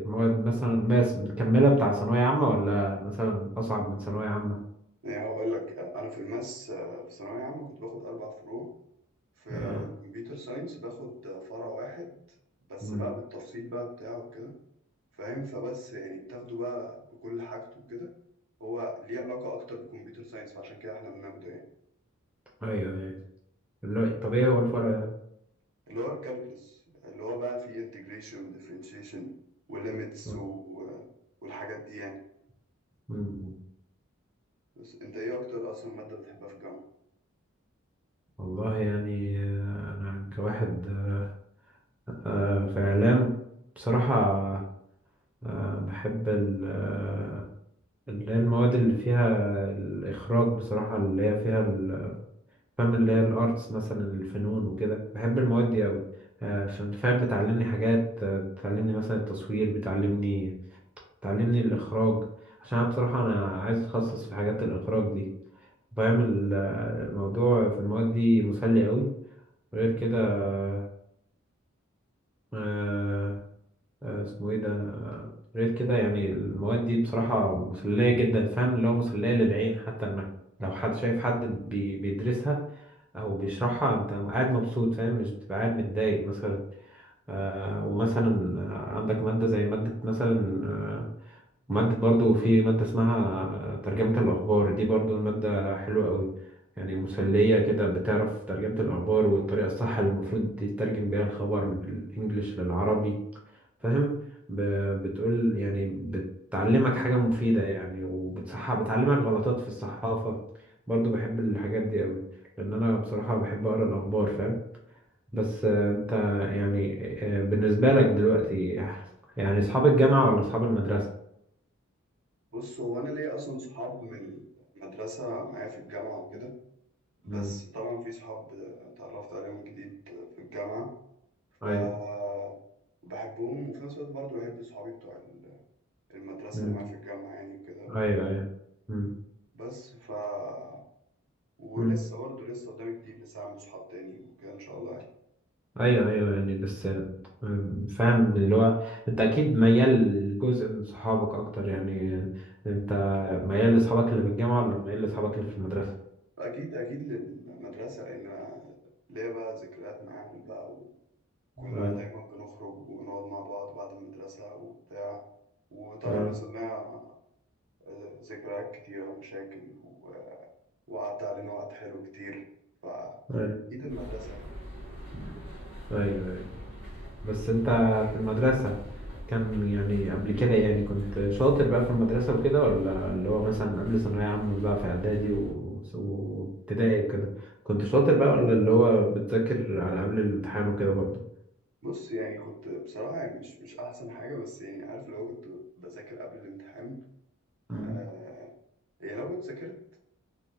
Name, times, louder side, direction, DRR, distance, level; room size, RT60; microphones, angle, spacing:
voice 1, 0.0-4.6 9.5-9.8 12.8-13.0 22.6-23.1 23.8-25.1 33.1-33.5 38.4-41.3 42.1-43.3 43.8-44.6 45.4-47.4 48.1-52.1 52.8-56.0 56.4-60.5 61.2-62.2 62.6-65.3 65.9-69.1 69.7-70.8 72.5-73.4 74.0-75.3 75.5-80.2 80.6-82.6 83.1-86.6 86.9-91.4 91.7-96.3 96.8-103.2 103.8-104.2 104.5-106.2 106.5-110.4 110.9-112.2 112.6-114.6 115.3-119.1 119.4-121.1 127.3-127.5 131.6-131.9 136.5-136.8 137.9-138.4 138.9-139.1 141.8-142.0 145.8-147.1 147.4-155.9 161.6-162.0 166.1-166.3 173.3-173.5 175.1-175.3 175.9-176.5 177.2-178.7 179.3-191.2 197.7-198.0, right 1 dB, 5° right, -2 dB, 0.4 m, -26 dB
voice 2, 5.0-8.7 9.4-12.2 12.7-14.5 15.1-18.1 18.6-21.6 25.9-29.3 29.7-31.1 31.4-32.2 34.8-36.8 122.5-126.5 127.2-130.9 131.6-132.5 133.0-135.6 136.1-138.1 139.5-140.8 141.6-145.1 156.4-158.7 159.1-160.9 161.6-165.2 165.7-167.1 167.9-170.5 170.9-172.4 172.8-173.2 173.7-174.5 191.8-197.0 197.8-198.5 199.0-199.8, equal, 70° right, 0 dB, 0.6 m, -38 dB
sound 1, 173.9-185.5, equal, 90° right, 1.1 m, -42 dB
2.6 x 2.0 x 3.1 m, 0.74 s
head